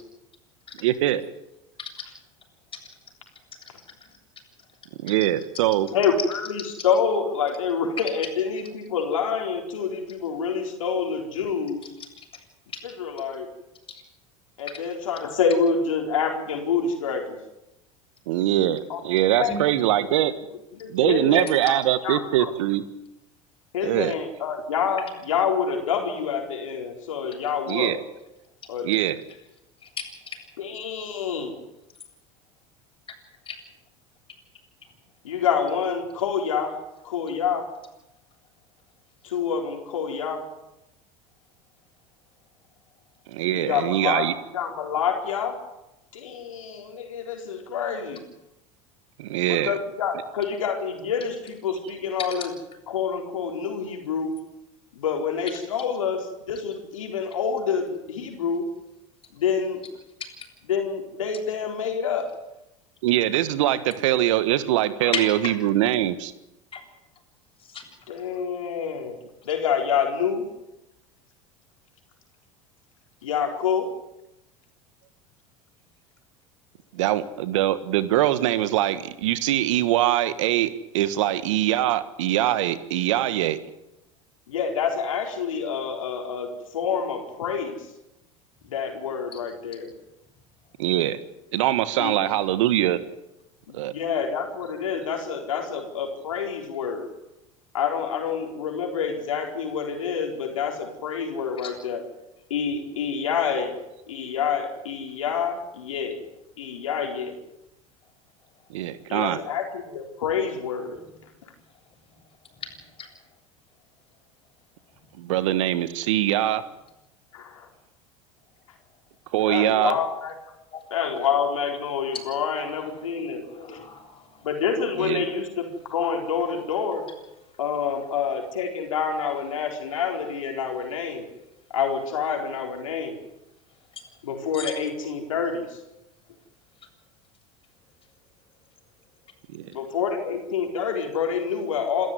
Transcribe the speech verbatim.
Yeah. Yeah. So they really stole, like they really, and then these people lying too. These people really stole the Jews, Israelites, and then trying to say we were just African booty scratchers. Yeah, yeah, that's crazy. Like that, they did never add up this history. His yeah. name, uh, y'all, y'all with a W at the end, so y'all would. Yeah. Uh, yeah. Dang. You got one Koya, Koya. Two of them Koya. Yeah, you got and you got you got Malakia. Damn, nigga, this is crazy. Yeah. Because you got the Yiddish people speaking all this quote unquote new Hebrew, but when they stole us, this was even older Hebrew than than they damn made up. Yeah, this is like the Paleo. This is like Paleo Hebrew names. Damn, they got Yanu, Yaakov. That the the girl's name is like, you see E Y A, it's like Iya Iyaye Iyaye. Yeah, that's actually a, a, a form of praise. That word right there. Yeah, it almost sounds like hallelujah. Uh, yeah, that's what it is. That's a that's a, a praise word. I don't I don't remember exactly what it is, but that's a praise word right there. E Iyaye Iyaye Iyaye. Iyaye. Yeah, God. It's actually a praise word. Brother name is Siya. Koya. That's wild magnolia, bro. I ain't never seen this. But this is when yeah. they used to be going door to door, um, uh, taking down our nationality and our name, our tribe and our name, before the eighteen thirties. Yeah. Before the eighteen thirties, bro, they knew where all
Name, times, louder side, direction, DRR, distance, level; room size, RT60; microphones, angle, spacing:
voice 1, 0.8-1.2 5.0-5.9 18.3-20.3 20.9-22.8 23.8-24.1 27.7-28.0 28.8-29.2 43.3-44.3 49.2-49.7 63.0-66.3 76.9-83.6 90.8-91.2 91.5-93.0 93.7-93.9 108.7-109.4 115.2-116.6 119.3-119.9 125.0-125.2 139.5-139.7, right 13 dB, 70° right, 14 dB, 1.5 m, -23 dB
voice 2, 5.9-11.9 13.0-13.5 14.6-17.4 18.9-19.0 19.3-19.5 20.8-22.5 23.7-27.9 28.7-28.9 30.6-31.6 35.2-37.7 39.2-40.5 43.5-45.6 46.1-48.2 49.5-52.5 52.9-54.3 54.9-58.7 59.3-59.8 60.7-62.3 68.1-69.2 69.4-70.5 73.2-73.9 84.5-87.8 88.6-89.9 92.0-92.1 93.7-97.1 97.7-102.0 102.5-103.7 104.1-106.2 106.6-107.4 109.1-111.0 117.3-117.7 119.5-120.3 120.9-123.8 124.4-127.1 127.6-131.2 131.7-133.2 134.2-135.8 139.7-142.1, left 6 dB, 80° left, 3 dB, 4.4 m, -27 dB
voice 3, 65.0-65.5 66.7-66.8 67.6-67.8 89.3-89.4 101.6-101.7 112.6-113.1 115.0-115.3 120.7-120.8 123.5-124.3 134.5-134.7, left 5 dB, 30° left, 3 dB, 7.9 m, -34 dB
27.5 x 14.0 x 9.5 m, 0.91 s
hypercardioid pair, 80°, 17 cm